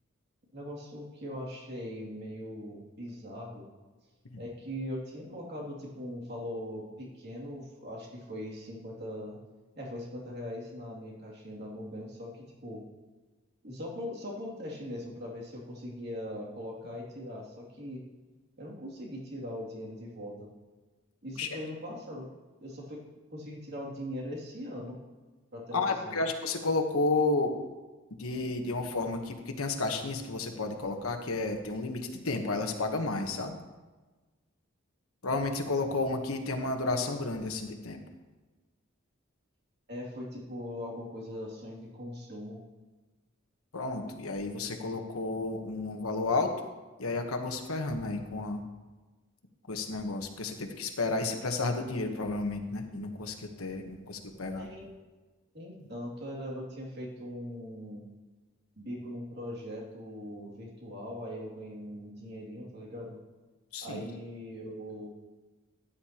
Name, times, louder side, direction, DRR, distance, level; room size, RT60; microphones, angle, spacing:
voice 1, 0.5-3.7 4.4-9.4 9.7-12.8 13.6-18.0 18.6-20.5 21.2-22.3 22.6-23.0 23.3-25.0 25.5-26.2 39.9-42.6 54.6-55.0 55.5-58.1 58.8-63.2 63.8-65.1, equal, 50° right, -3 dB, 2.7 m, -40 dB
voice 2, 25.7-27.5 28.2-33.6 35.2-38.0 43.7-46.5 47.0-48.6 49.7-54.7 63.7-64.0, left 3 dB, 85° left, 4 dB, 1.2 m, -32 dB
14.5 x 10.0 x 3.0 m, 1.3 s
head